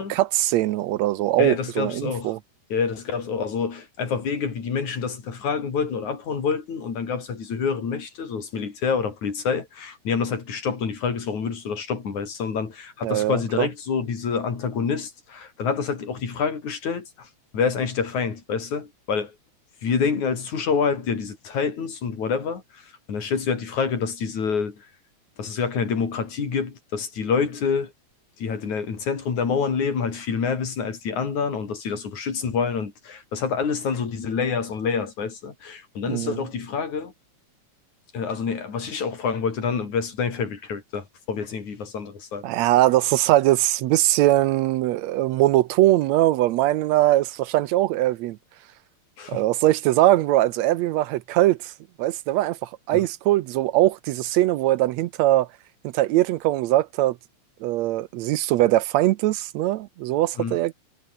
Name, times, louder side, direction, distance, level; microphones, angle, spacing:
voice 1, 0.0-2.4 13.0-13.7 36.1-36.4 42.4-48.4 49.3-51.7 52.0-55.5 55.8-57.2 57.6-60.7, right 15 dB, 80° right, 1.8 m, -21 dB
voice 2, 1.4-2.3 2.7-19.4 19.8-24.9 25.4-27.9 28.4-37.1 38.1-42.5 49.2-49.4 52.9-53.0 60.4-60.6, left 6 dB, 80° left, 5.2 m, -27 dB
omnidirectional pair, 3.3 m